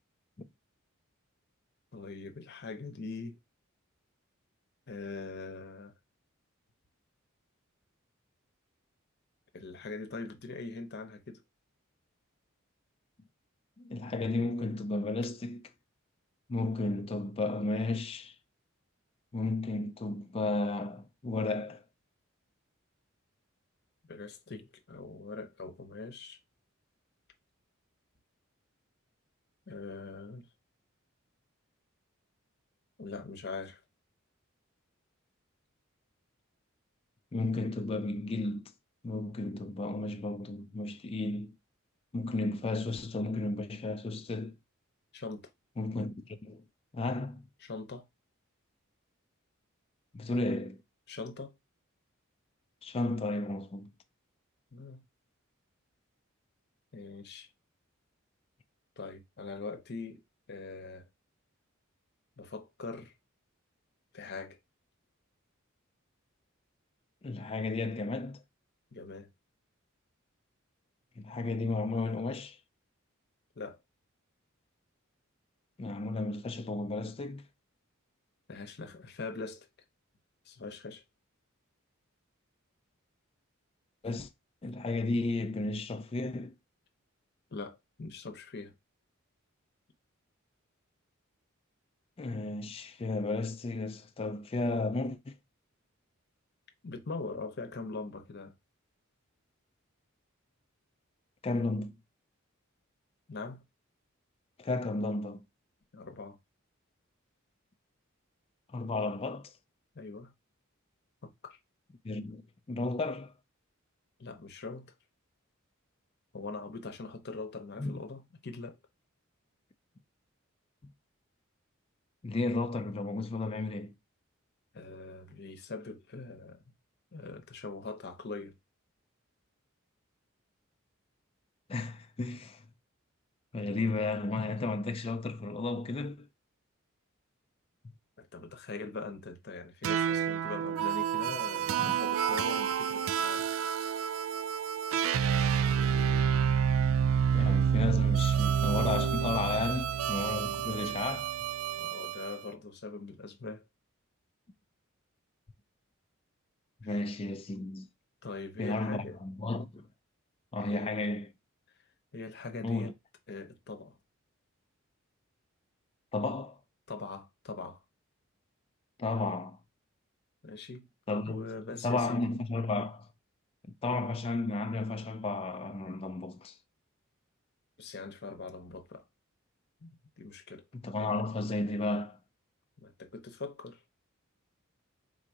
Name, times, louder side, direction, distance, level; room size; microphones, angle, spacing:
voice 1, 1.9-3.4 4.9-5.9 9.5-11.4 24.1-26.4 29.7-30.5 33.0-33.8 45.1-45.5 47.6-48.1 51.1-51.5 54.7-55.0 56.9-57.5 59.0-60.2 60.5-61.1 62.4-63.1 64.1-64.6 68.9-69.3 73.6-73.8 78.5-79.7 80.4-81.0 87.5-88.7 96.8-98.5 103.3-103.6 105.9-106.4 109.9-110.3 111.2-111.6 114.2-114.9 116.3-118.8 124.7-126.6 127.1-128.5 138.2-143.5 151.7-153.6 156.8-157.0 158.2-159.2 160.6-161.0 162.1-162.9 163.3-164.0 166.9-167.8 170.4-170.9 171.2-172.2 177.8-179.1 179.8-180.6 182.8-183.8, left 3 dB, 50° left, 0.8 m, -42 dB
voice 2, 13.8-15.7 16.5-18.4 19.3-21.8 37.3-38.7 39.0-41.5 42.1-44.6 45.8-46.6 46.9-47.4 50.1-50.8 52.8-53.9 67.2-68.4 71.2-72.6 75.8-77.4 84.0-84.3 84.6-86.5 92.2-95.3 101.4-101.9 104.6-105.4 108.7-109.5 112.0-113.3 117.8-118.0 120.8-120.9 122.2-123.9 131.7-132.6 133.5-136.3 141.8-142.0 145.5-145.7 146.4-146.5 147.3-151.3 156.8-157.9 158.6-159.9 160.5-161.3 162.6-162.9 166.1-166.6 169.0-169.6 171.1-171.4 171.8-173.1 173.8-176.6 180.7-182.2, left 2 dB, 25° left, 0.4 m, -33 dB
sound 1, 139.8-152.3, right 8 dB, 70° right, 0.3 m, -29 dB
3.8 x 2.6 x 4.7 m
head